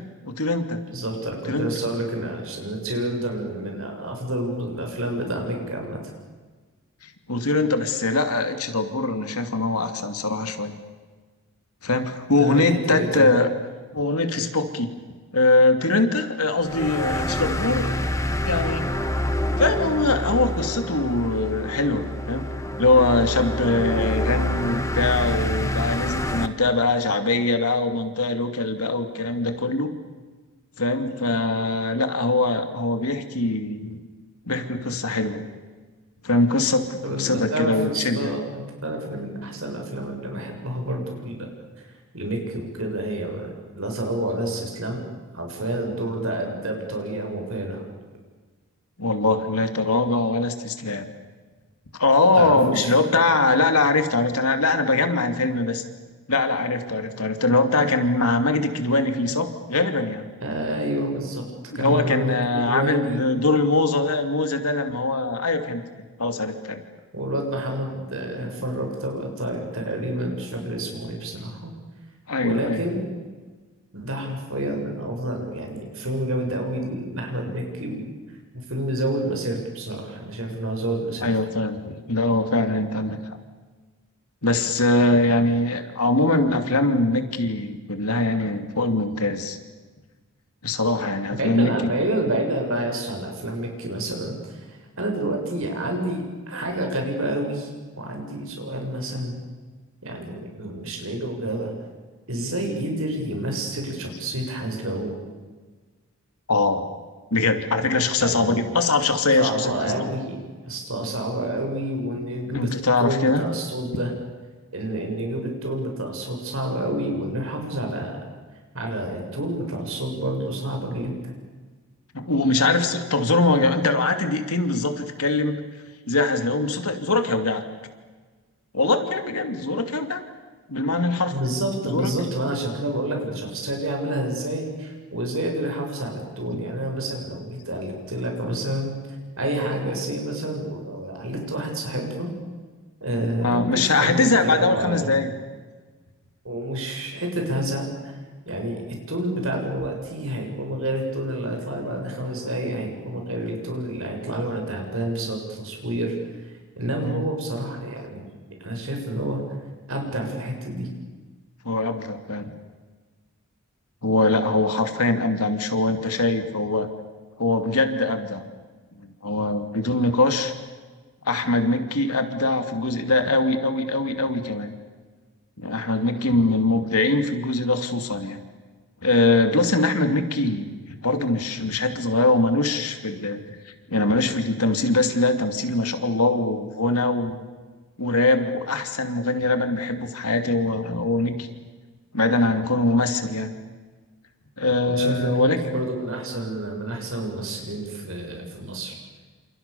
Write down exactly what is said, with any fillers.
وطير انت. بالظبط، أنا طير كنت انت. لسه أقول لك إن عشان طير أنت من من أفضل الأفلام بتاع بينك عامة. وطير انت، بس لا اتش دبور انا شايف ان هو احسن صراحه شويه، فاهم؟ واغنيه كده بتاعت كده. اغنيه في سبوكي، آه، طير انت، آه، قصدي اتش دبور يعني، فاهم؟ هو هو قصته حلوه، فاهم؟ اللي هو شاب غني وبتاع، وبقى نازل في منطقه بقى شعبيه بقى، ومنطقه لوكال بقى، والكلام ده كله، فاهم؟ فلا هو هو بيحكي بيحكي قصه حلوه، فاهم؟ قصه طب أنت تبسطك كده تعرف يا وتشدك. اسطى، أنت تعرف إن من أحسن الأفلام اللي بحبها برضو لميكي وكده هي لا تراجع ولا استسلام. حرفيا الدور ده أداه بطريقة مبهرة. والله لا يتراجع ولا استسلام. اه مش اللي تعرفوش؟ هو بتاع، لا لا عرفت عرفت انا، لا انا بجمع الفيلم بس. لا لا عرفت عرفت عرفت اللي هو بتاع كان مع ماجد الكدواني فيه، صح؟ غالبا يعني. أيوه بالظبط، اللي كان هو مع كان ماجد آه، عامل الكدواني دور الموزة ده، الموزة ده لما هو، ايوه فهمت، خلاص عرفت عرفت. والواد محمد آه، فرج طب- طيب تقريبا مش فاكر اسمه ايه بصراحة. ايوه ولكن ايوه. ده حرفيا من أفضل، يعني فيلم جامد أوي لأحمد مكي. وفيلم زود مسيرته بصراحة، أنا شايف إن هو زود مسيرته. ايوه فعلا، لا هو فعلا انت عندك حق. بس آه، يعني عموما افلام مكي كلها يعني فوق الممتاز بصراحة، يعني افلام بعيدا مكي. بعيدا بعيدا بقى يسطا عن أفلام مكي مثلا، أنا دلوقتي عندي حاجة غريبة أوي، وعندي سؤال مثلا يعني مش لاقي له إجابة. إزاي قدر يمثل شخصية حزلقوم؟ اه بجد على فكرة شخصية صعبة جدا، يعني اصعب شخصية شخصية صعبة حزلقوم. أوي، قصة صعبة أوي، وإن يجيب انت الدور تعرف بتاع كده. الصوت ده، إن إن يجيب الدور بتاع الصوت صعب أوي، وإنه يحافظ على على التون بتاع الصوت برضه صعبة جدا. ومش عارف س... طب زور ما وجع. انت لو قعدت دقيقتين بالظبط تتكلم زي حزلقوم بصوتك، زورك هيوجعك. والله بتكلم بجد، زورك هيوجعك بالمعنى الحرفي. بالظبط زورك. بالظبط، وأنا عشان كده بقول لك الشخصية دي عاملها إزاي، وإزاي قدر يحافظ على التون. يعني أنا مثلا لو جيت قلدت لك مثلا أي حاجة سي مثلا، قلدت واحد صاحبنا آه آه مش هتزهق بعد اول خمس بيتكلم، دقايق. ومش حتة هزع، يعني التون بتاع دلوقتي هيكون غير التون اللي هيطلع لي بعد خمس دقايق، هيكون غير التون اللي هيطلع لي وأنا تعبان بسبب التصوير. إنما هو مم. بصراحة يعني أنا شايف إن هو أبدع في الحتة دي. هو ابدع فعلا. هو لا هو حرفيا ابدع، مش هو انت شايف، هو هو بجد ابدع. هو بدون نقاش احمد مكي ابدع في الجزء ده قوي قوي قوي قوي كمان. يعني احمد مكي من المبدعين في الجزء ده خصوصا يعني. آه، بلس ان احمد مكي برضه مش مش حته صغيره، ومالوش في ال... يعني مالوش في التمثيل بس، لا تمثيل ما شاء الله، وغنى و... وراب، واحسن مغني راب انا بحبه في حياتي هو هو مكي، بعيدا عن كونه ممثل يعني. أنا شايف أه إن مكي ولكن برضه من أحسن من أحسن الممثلين في في مصر.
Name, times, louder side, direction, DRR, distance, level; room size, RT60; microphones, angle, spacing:
voice 1, 0.2-0.8 1.5-1.7 7.3-10.7 11.8-13.5 13.9-14.9 15.3-17.9 18.4-18.9 19.6-22.5 22.8-29.9 30.8-34.0 34.5-35.4 36.2-38.3 49.0-51.1 52.0-55.8 56.3-60.3 61.7-65.8 66.2-66.8 72.3-72.8 81.2-83.2 84.4-89.6 90.6-91.7 106.5-106.9 107.3-110.1 112.5-113.5 122.1-125.6 126.1-127.6 128.7-130.2 130.7-131.4 131.8-132.1 143.4-145.3 157.0-157.2 161.6-162.5 164.0-166.9 167.4-168.4 169.2-170.5 171.2-174.7 175.6-178.4 179.0-183.4 183.9-187.5 188.0-191.5 192.1-193.5 194.6-195.6, left 2 dB, 90° left, 8 dB, 2.8 m, -22 dB
voice 2, 0.9-6.0 12.4-13.3 37.0-41.5 41.8-45.0 45.3-47.8 52.4-52.9 60.4-61.4 61.7-63.2 67.1-71.7 72.4-73.1 73.9-78.1 78.5-81.3 91.4-99.4 100.0-101.7 102.3-105.2 108.2-108.6 109.3-112.7 113.0-114.1 114.7-118.2 118.7-121.3 131.3-139.0 139.4-142.3 143.0-145.1 146.4-148.2 148.5-148.8 149.1-156.2 156.7-158.3 158.6-159.4 159.9-160.9 194.8-199.0, right 1 dB, 70° right, 2 dB, 7.5 m, -28 dB
sound 1, 16.6-26.5, left 1 dB, 15° left, 1.2 m, -27 dB
28.5 x 28.0 x 7.1 m, 1.4 s
head